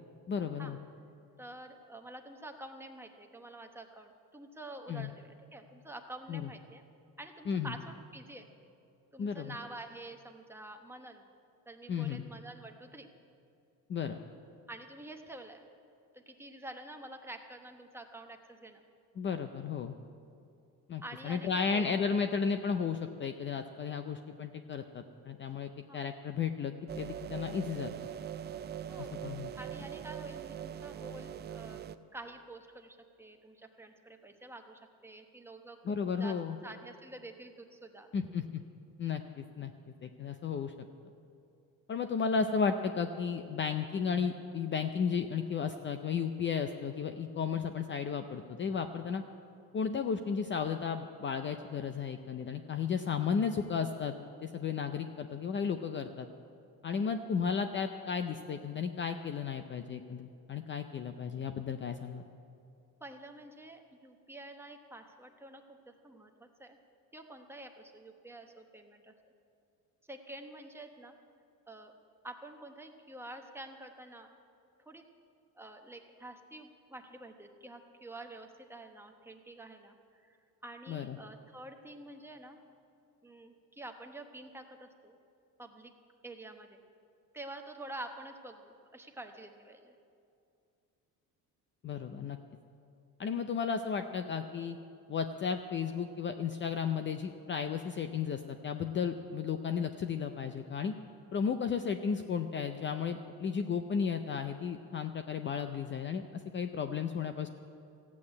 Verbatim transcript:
बरोबर, हां. हो. तर अ, मला तुमचं अकाउंट नेम माहिती आहे किंवा मला माझं अकाउंट तुमचं हं. उदाहरण देऊया, ठीक आहे. तुमचं अकाउंट नेम बरोबर. माहिती आहे आणि तुमचं हं, हं. पासवर्ड खूप ईझी आहे. तुमचं बरोबर. नाव आहे समजा मनन, तर मी हं, हं. बोलेन मनन एक, दोन, तीन बरं. आणि तुम्ही हेच ठेवलंय. तर किती ईझी झालं ना मला क्रॅक करणं आणि तुमचं अकाउंट ॲक्सेस घेणं. बरोबर, हो. नक्कीच आणि आणि ट्राय एंड आयडेंटिटी एरर मेथडने पण होऊ शकतं एकंदरीत आजकाल ह्या गोष्टी पण ते करतात आणि त्यामुळे एक हां. कॅरेक्टर भेटलं, की ते देखील त्यांना ईझी जातं. हो. असं पण होऊ आणि याने काय होईल मी तुमचा रोल अ, काही पोस्ट करू शकते, तुमच्या फ्रेंड्सकडे पैसे मागू शकते. ती लोकं खूप बरोबर, जास्त हो. शहाणी असतील तर देतील सुद्धा. नक्कीच, नक्कीच. एकंदरीत असं होऊ शकतं. पण मग तुम्हाला असं वाटतं का, की बँकिंग आणि ई बँकिंग जे आणि किंवा असतं किंवा यू-पी-आय असतं किंवा ई-कॉमर्स आपण साईट वापरतो, ते वापरताना कोणत्या गोष्टींची सावधता बाळगायची गरज आहे एकंदरीत? आणि काही ज्या सामान्य चुका असतात, ते सगळे नागरिक करतात किंवा काही लोकं करतात आणि मग तुम्हाला त्यात काय दिसतं एकंदरीत आणि काय केलं नाही पाहिजे एकंदरीत आणि काय केलं पाहिजे याबद्दल काय सांगाल? पहिलं म्हणजे यू-पी-आयला एक पासवर्ड ठेवणं खूप जास्त महत्त्वाचं आहे किंवा कोणताही ॲप असो, यू-पी-आय असो, पेमेंट असो. सेकंड म्हणजे आहेत ना, अ, आपण कोणताही क्यूआर स्कॅन करताना थोडी अ, लाइक धास्ती वाटली पाहिजे, की हा क्यूआर व्यवस्थित आहे ना, ऑथेंटिक आहे ना. आणि बरं. अ, थर्ड थिंग म्हणजे आहे ना, अं, की आपण जेव्हा पिन टाकत असतो पब्लिक एरियामध्ये, तेव्हा तो थोडा आपणच बघू, अशी काळजी घेतली पाहिजे. बरोबर, नक्कीच. आणि मग तुम्हाला असं वाटतं का, की WhatsApp, Facebook किंवा Instagramमध्ये जी प्रायव्हसी सेटिंग्ज असतात, त्याबद्दल लोकांनी लक्ष दिलं पाहिजे का? आणि प्रमुख अशा सेटिंग्ज कोणत्या आहेत, ज्यामुळे आपली जी गोपनीयता आहे, ती छान प्रकारे बाळगली जाईल आणि असे काही प्रॉब्लेम्स होण्यापासून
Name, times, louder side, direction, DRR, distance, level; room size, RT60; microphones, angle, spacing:
voice 1, 0.3-0.8 4.9-5.1 6.3-6.5 7.5-7.7 9.2-9.5 11.9-12.2 13.9-14.2 19.2-19.9 20.9-27.9 29.0-29.5 35.9-36.6 38.1-38.6 39.0-39.7 40.0-40.7 41.9-49.2 49.7-54.1 54.4-56.3 56.8-62.3 80.9-81.2 91.8-92.4 93.2-94.8 95.1-100.9 101.3-106.2 106.5-107.5, left 6 dB, 30° left, 8 dB, 0.5 m, -34 dB
voice 2, 1.4-6.8 7.2-8.5 9.1-11.2 11.7-13.1 14.7-15.6 16.1-18.8 21.0-21.8 25.9-26.0 28.9-31.8 32.1-36.3 36.6-38.1 63.0-66.8 67.1-69.1 70.1-71.2 71.7-71.9 72.2-74.3 74.9-75.1 75.6-80.4 80.6-82.6 83.2-85.2 85.6-85.9 86.2-86.8 87.3-89.9, right 2 dB, 5° right, 4 dB, 0.9 m, -48 dB
sound 1, 26.9-32.0, right 9 dB, 30° right, 0.4 m, -42 dB
15.0 x 8.4 x 9.7 m, 2.6 s
cardioid pair, 145°, 37 cm